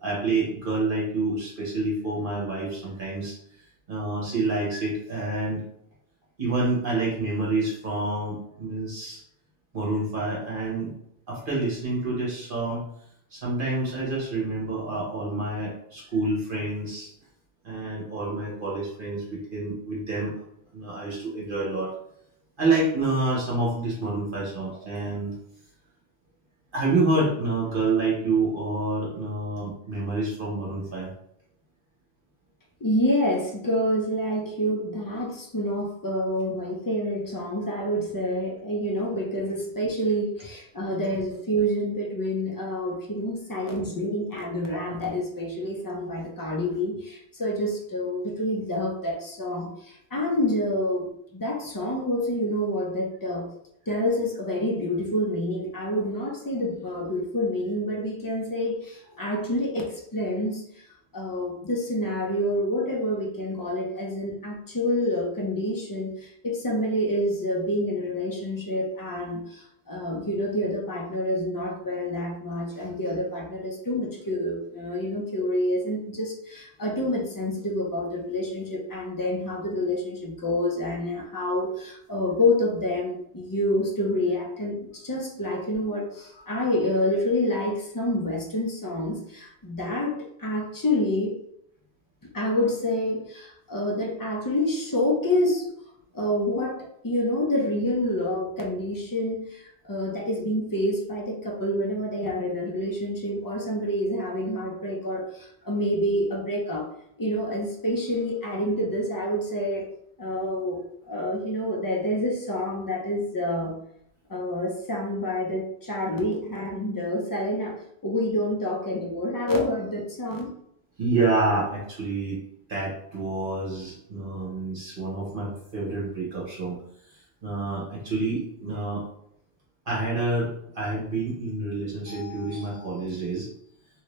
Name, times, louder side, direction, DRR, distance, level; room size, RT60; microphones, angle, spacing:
voice 1, 0.0-3.3 3.9-5.6 6.4-9.2 9.7-10.9 11.3-12.8 13.3-17.1 17.6-20.3 20.7-21.9 22.6-25.3 26.7-31.1 121.0-122.4 122.7-126.8 127.4-129.0 129.9-133.5, right 2 dB, 50° right, -6 dB, 1.3 m, -28 dB
voice 2, 32.8-53.5 53.9-60.6 61.1-91.4 92.3-95.7 96.1-106.9 107.2-109.9 110.2-113.8 114.3-117.8 118.0-120.5, left 1 dB, 25° left, -1 dB, 0.6 m, -28 dB
3.2 x 2.8 x 3.1 m, 0.73 s
omnidirectional pair, 1.1 m